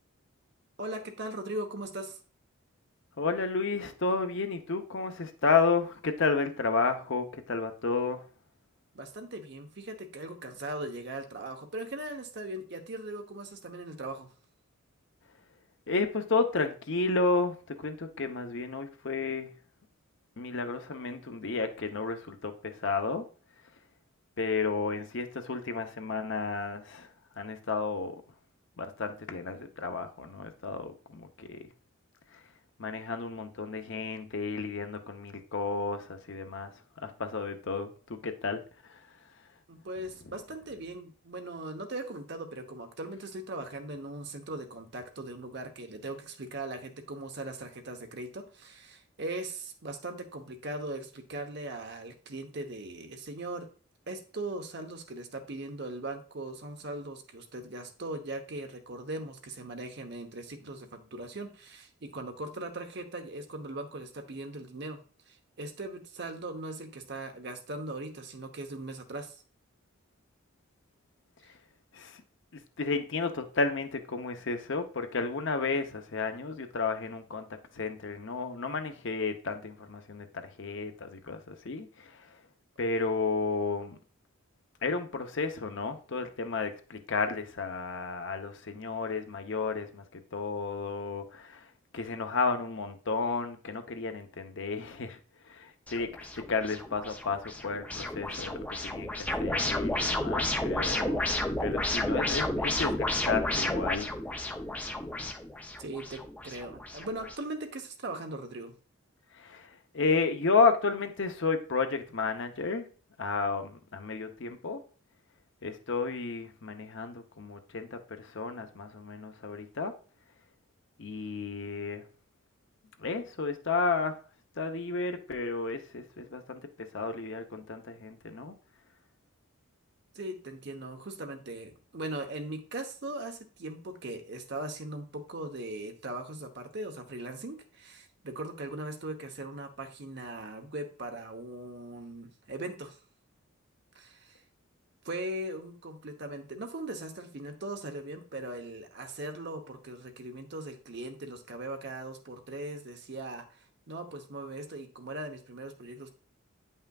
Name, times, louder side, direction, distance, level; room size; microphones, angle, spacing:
voice 1, 0.8-2.2 8.9-14.3 39.7-53.7 54.1-65.0 65.3-69.4 105.8-108.8 130.1-143.0 143.9-144.4 145.0-156.1, right 2 dB, 55° right, 0.9 m, -39 dB
voice 2, 3.2-8.2 15.9-19.5 20.4-23.2 24.4-27.1 27.4-28.2 28.8-31.7 32.3-32.4 32.8-36.7 37.0-39.0 71.9-72.2 72.8-82.3 82.8-84.0 84.8-91.7 91.9-95.2 95.5-98.6 98.8-104.1 109.3-112.8 113.2-114.8 115.6-119.9 121.0-122.0 123.0-124.2 124.6-128.5, left 4 dB, 60° left, 0.7 m, -32 dB
sound 1, 95.9-107.4, left 1 dB, 5° left, 0.5 m, -32 dB
9.0 x 5.5 x 2.4 m
head